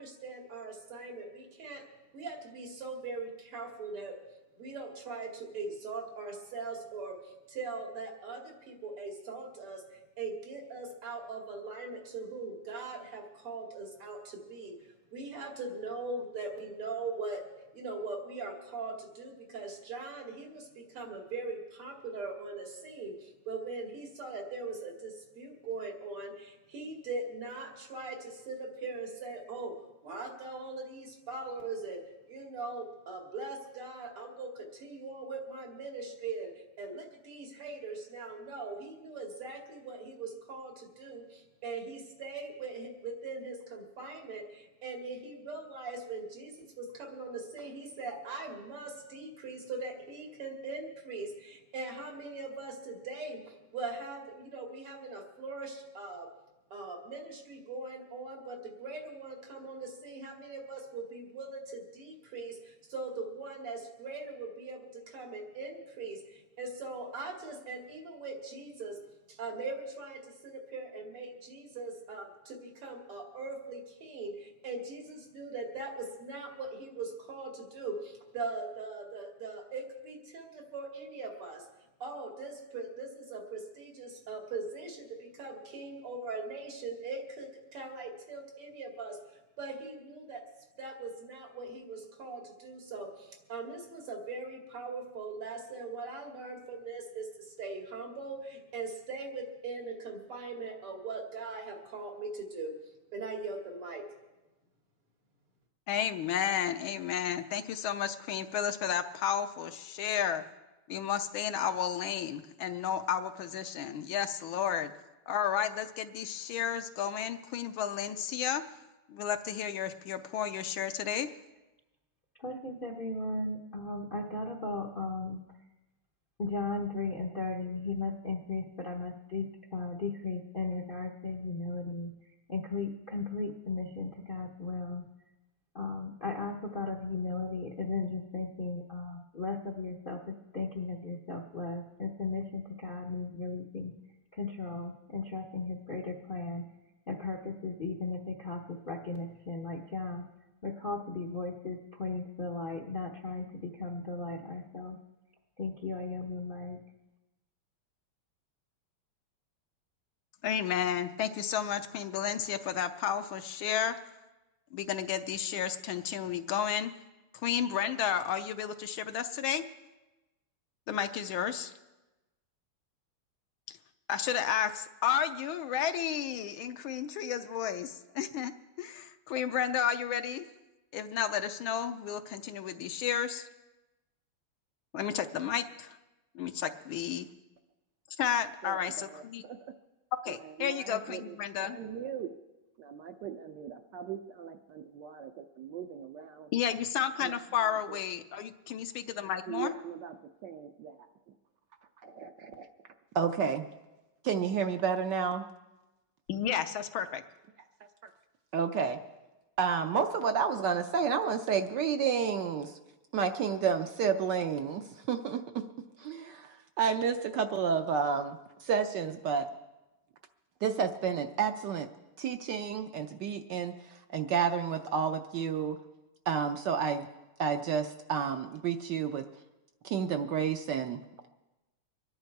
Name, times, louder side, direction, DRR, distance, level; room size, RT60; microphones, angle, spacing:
voice 1, 0.0-1.8 2.1-4.2 4.6-14.8 15.1-17.5 17.7-56.3 56.7-69.0 69.3-81.6 82.0-89.2 89.6-90.4 90.8-102.8 103.1-104.1, right 3 dB, 85° right, 1 dB, 3.3 m, -41 dB
voice 2, 105.9-110.4 110.9-114.9 115.3-118.6 119.1-121.3 160.4-163.9 164.7-166.9 167.4-169.6 170.9-171.7 174.1-178.5 178.8-180.4 180.9-183.5 184.9-186.0 186.3-187.3 188.2-189.4 190.2-191.8 196.5-199.7 206.3-207.2, left 9 dB, 75° left, 9 dB, 1.5 m, -32 dB
voice 3, 122.4-125.4 126.4-132.1 132.5-135.1 135.7-143.9 144.3-146.6 147.1-150.2 150.6-155.0 155.6-156.8, left 3 dB, 50° left, 2 dB, 0.6 m, -36 dB
voice 4, 188.6-189.6 190.6-192.3 192.8-196.5 197.2-197.3 197.9-198.0 199.5-200.1 200.4-200.9 202.0-202.7 203.1-203.7 204.2-205.4 208.0-208.1 208.5-209.0 209.6-212.8 213.1-215.7 216.0-219.5 220.6-221.9 222.2-225.8 226.3-227.1 227.4-229.2 229.8-231.3, right 7 dB, 70° right, 7 dB, 1.1 m, -31 dB
24.5 x 10.5 x 4.6 m, 1.1 s
omnidirectional pair, 2.4 m